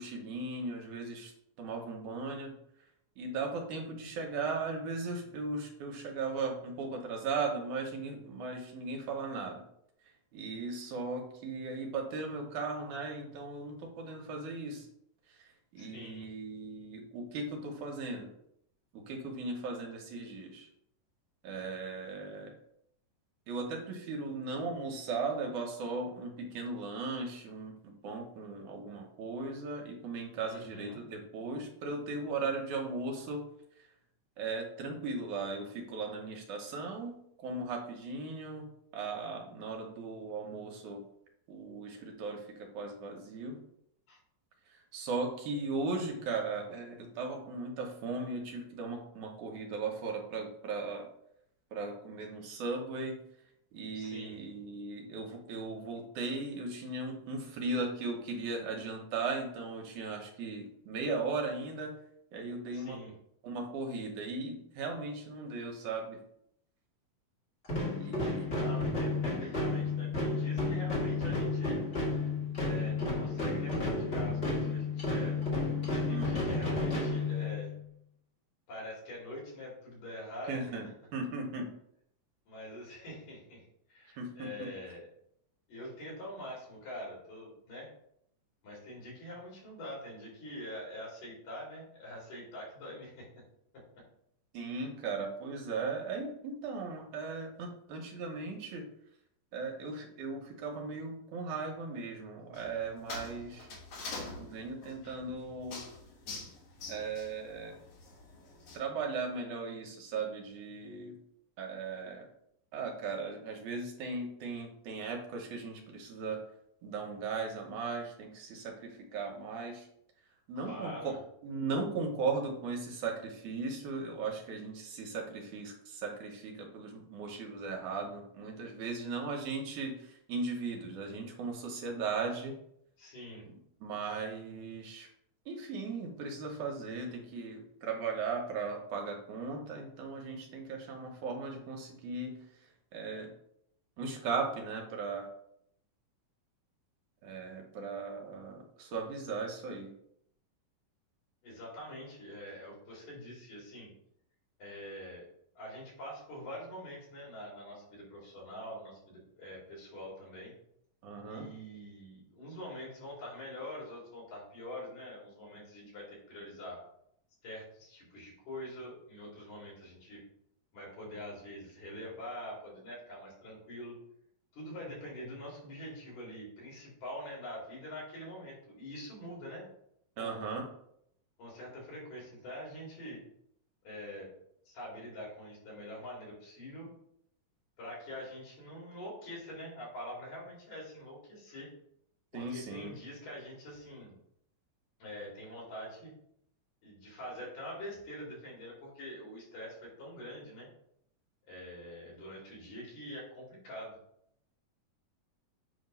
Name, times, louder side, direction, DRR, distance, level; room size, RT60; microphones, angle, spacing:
voice 1, 0.0-1.3 1.6-2.5 3.2-9.6 10.3-14.9 15.3-18.3 18.9-20.7 21.4-22.5 23.5-33.4 34.4-38.7 38.9-41.0 41.5-43.6 44.7-51.1 51.7-53.2 53.7-61.9 62.3-63.0 63.4-66.2 68.0-68.5 76.1-76.5 80.5-81.7 84.2-84.7 94.5-98.9 99.5-103.7 104.4-105.8 106.9-107.8 108.7-111.2 111.6-112.3 112.7-116.4 116.8-119.9 120.5-121.1 121.4-132.6 133.8-135.1 135.5-142.3 142.9-143.3 144.0-145.3 147.2-149.9 161.0-161.5 180.2-180.7 192.3-192.9, right 3 dB, 70° right, 1 dB, 2.2 m, -37 dB
voice 2, 15.8-16.3 30.5-31.0 44.1-44.2 53.9-54.4 62.7-63.1 68.4-71.8 72.6-75.4 76.1-77.7 78.7-80.7 82.5-85.1 85.7-87.9 88.6-93.3 93.7-94.0 105.0-105.2 120.6-121.2 133.0-133.4 151.4-153.9 154.6-155.3 155.6-160.6 161.3-166.8 167.4-170.2 170.7-174.0 174.5-179.6 180.2-180.6 181.4-183.2 183.8-184.3 184.7-186.9 187.8-191.7 192.3-194.1 195.0-196.1 196.8-200.7 201.5-204.0, equal, 75° left, -4 dB, 4.1 m, -45 dB
sound 1, 67.6-77.8, left 3 dB, 35° left, 1.1 m, -32 dB
sound 2, 102.5-108.8, left 3 dB, 55° left, 2.4 m, -45 dB
7.9 x 2.9 x 5.4 m, 0.72 s
omnidirectional pair, 3.8 m